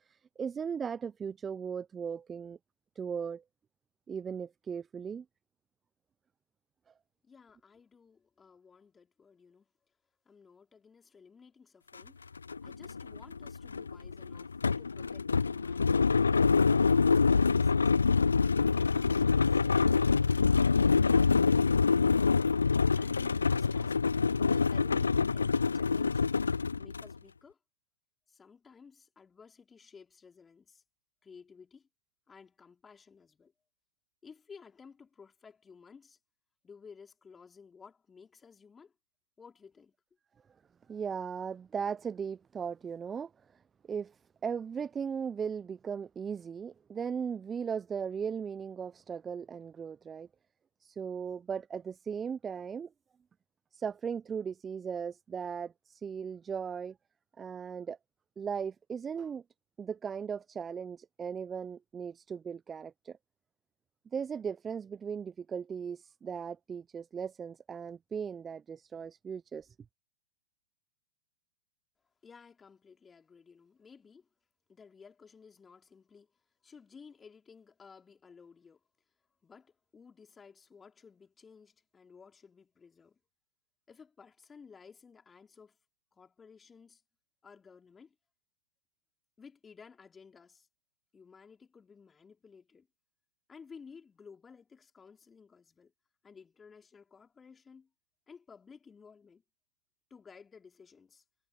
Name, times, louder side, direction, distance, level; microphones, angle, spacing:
voice 1, 0.1-2.6 3.0-3.4 4.1-5.2 40.9-43.3 43.9-44.2 44.4-50.3 50.8-52.9 53.7-57.0 57.4-58.0 58.4-59.4 59.8-63.2 64.1-69.7, right 6 dB, 20° right, 0.9 m, -37 dB
voice 2, 7.2-9.7 10.2-12.2 12.6-16.1 23.0-24.0 24.4-26.2 26.8-27.6 28.3-30.8 31.2-31.9 32.3-33.5 34.2-36.2 36.6-38.9 39.4-39.9 72.2-74.3 74.7-78.8 79.4-83.2 83.9-85.8 86.1-87.0 87.4-88.1 89.4-90.7 91.1-92.9 93.5-95.9 96.2-97.9 98.3-99.4 100.1-101.2, left 5 dB, 15° left, 4.5 m, -55 dB
sound 1, 11.9-12.0 12.4-27.1, left 5 dB, 80° left, 0.4 m, -26 dB
figure-of-eight pair, 105°, 0 cm